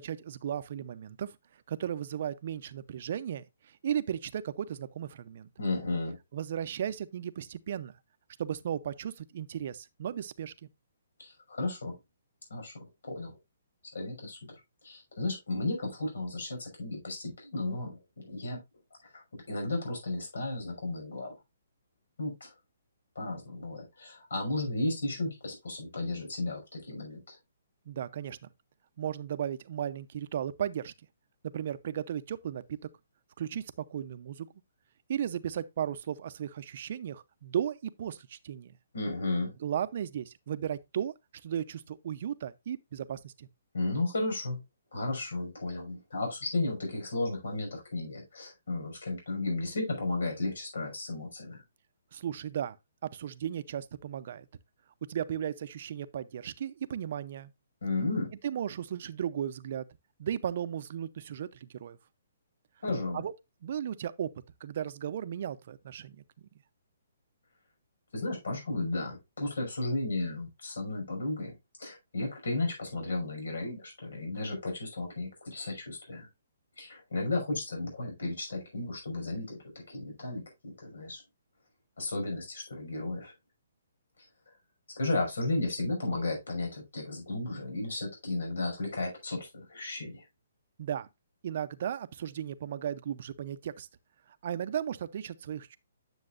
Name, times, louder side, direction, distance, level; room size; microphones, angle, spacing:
voice 1, 0.0-1.4 1.7-5.5 6.3-7.9 8.4-10.5 27.9-28.4 29.0-30.9 31.4-32.8 33.4-34.5 35.1-38.7 39.6-41.1 41.4-43.5 52.1-52.8 53.0-54.4 55.1-57.5 58.4-59.9 60.2-62.0 63.1-63.3 63.6-64.3 64.6-66.2 90.8-91.1 91.4-93.9 94.4-95.8, right 9 dB, 45° right, 0.6 m, -35 dB
voice 2, 5.6-6.2 11.2-12.0 12.5-13.4 13.9-14.4 14.8-18.0 18.3-18.6 19.1-19.2 19.5-21.3 22.2-22.5 23.1-27.4 38.9-39.5 43.7-44.6 44.9-51.6 57.8-58.3 62.8-63.2 68.1-71.5 71.8-76.3 76.8-79.6 79.9-81.2 82.0-83.3 85.0-90.2, left 2 dB, 90° left, 5.9 m, -34 dB
9.8 x 7.1 x 2.5 m
hypercardioid pair, 170°, 0 cm